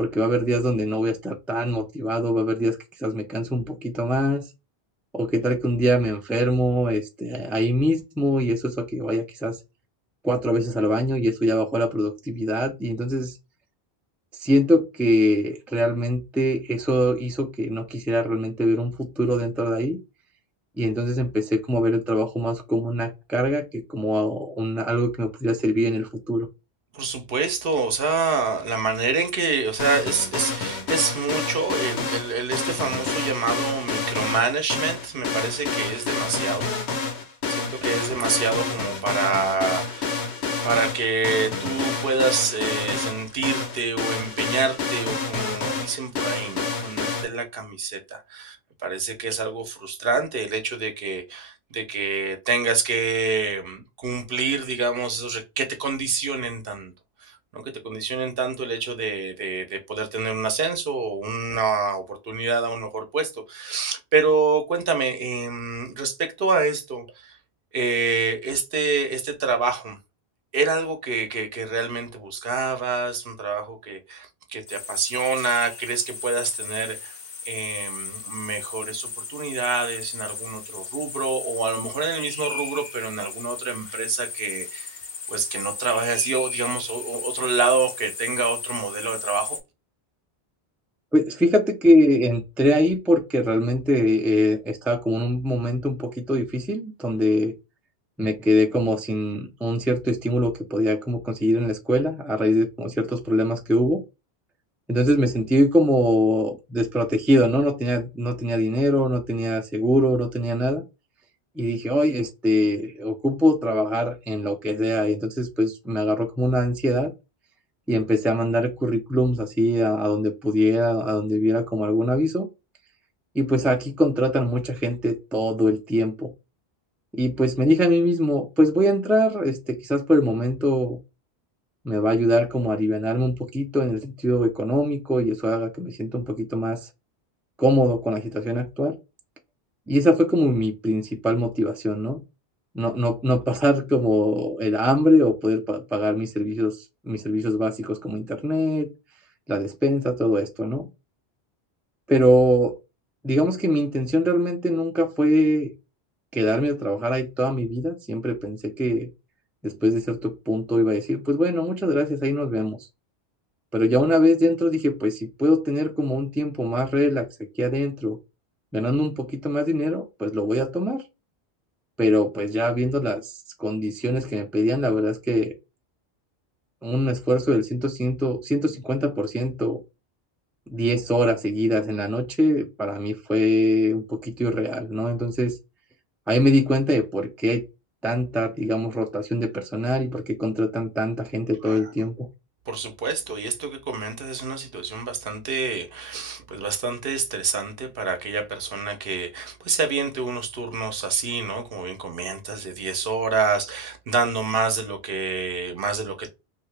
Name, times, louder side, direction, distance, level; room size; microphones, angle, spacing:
voice 1, 0.0-4.4 5.1-9.6 10.2-13.4 14.4-20.0 20.8-26.5 91.1-97.5 98.2-104.0 104.9-110.8 111.6-117.1 117.9-122.5 123.3-126.3 127.1-131.0 131.8-136.9 137.6-139.0 139.9-142.2 142.7-148.9 149.5-150.9 152.1-152.8 153.2-155.7 156.3-159.1 159.6-162.9 163.7-167.3 167.6-168.2 168.7-171.0 172.0-175.5 176.8-179.8 180.7-185.5 186.3-187.6 188.0-192.3, equal, ahead, 0.3 m, -23 dB
voice 2, 26.9-36.8 37.5-40.2 40.6-48.6 48.8-56.9 57.2-67.4 67.7-70.0 70.5-77.1 77.4-85.0 85.3-89.6 191.6-191.9 192.7-206.3, right 4 dB, 65° right, 0.9 m, -26 dB
sound 1, 29.8-47.2, left 4 dB, 80° left, 1.1 m, -28 dB
sound 2, 74.7-89.6, left 5 dB, 50° left, 0.7 m, -34 dB
2.8 x 2.6 x 3.2 m
omnidirectional pair, 1.1 m